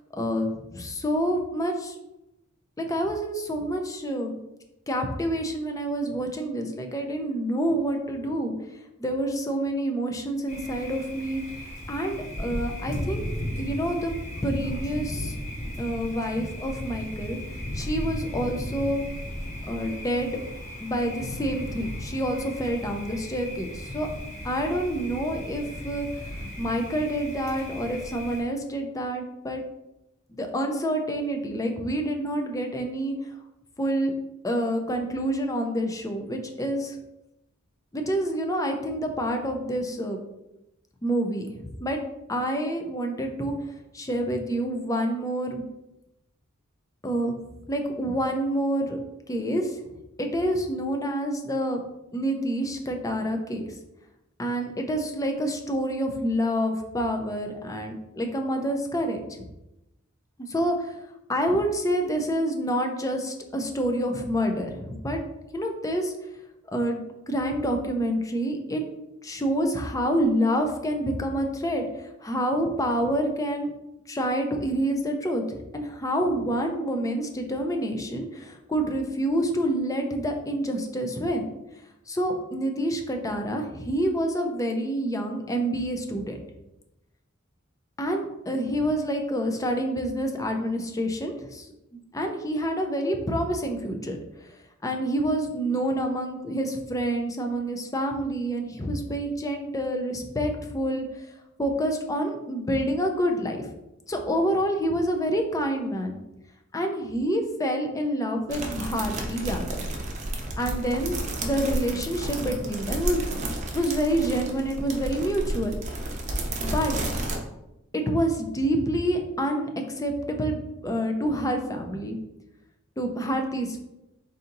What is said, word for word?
uh, so much, like I was in so much uh, captivation when I was watching this. Like I didn't know what to do. There were so many emotions inside of me. And uh, I think, you know, the previous uh, wife of Michael, she was also uh, dead by the same thing. She also fell down the staircase. So I don't know if uh, Michael did that or if someone else did that, but the uncertainty, like we did not get any full uh, conclusion on this show, which is which is you know, I think the part of this uh, movie. But I wanted to share with you one more uh, like one more case. It is known as the Nitish Katara case, and it is like a story of love, power, and like a mother's courage. So I would say this is not just a story of murder, but you know, this uh, crime documentary, it shows how love can become a threat, how power can try to erase the truth, and how one woman's determination could refuse to let the injustice win. So Nitish Katara, he was a very young M B A student, and uh, he was like uh, studying business administration, s- and he had a very promising future, and he was known among his friends, among his family, and he was very gentle, respectful, focused on building a good life. So overall he was a very kind man, and he fell in love with Bharti Yadav. And then the relationship between them was, was very genuine, it was very mutual. But it was deeply unacceptable uh, to her family, to Bharti's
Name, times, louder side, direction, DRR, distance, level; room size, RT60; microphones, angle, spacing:
voice 1, 0.1-2.0 2.8-4.4 4.9-8.5 9.0-11.4 11.9-13.3 13.6-14.1 14.4-15.4 15.8-17.4 17.7-19.0 19.7-20.4 20.8-24.1 24.4-29.6 30.3-33.2 33.8-34.1 34.4-37.0 37.9-40.2 41.0-42.0 42.3-43.5 43.9-45.6 47.0-47.4 47.7-49.0 49.3-49.8 50.2-51.8 52.1-53.7 54.4-59.2 60.5-61.0 61.3-65.2 65.5-66.1 66.7-67.0 67.3-68.8 69.2-73.7 74.1-81.5 82.1-86.4 88.0-91.7 92.1-94.2 94.8-101.3 101.6-103.7 104.1-106.2 106.7-109.8 110.6-113.3 113.7-115.8 116.6-117.0 117.9-119.7 119.9-122.2 123.0-123.8, equal, 15° left, 3 dB, 0.5 m, -27 dB
Thunder, 10.5-28.4, left 1 dB, 35° left, 1.0 m, -36 dB
sound 1, 108.5-117.4, right 1 dB, 35° right, 0.7 m, -31 dB
4.1 x 2.7 x 3.8 m, 0.91 s
head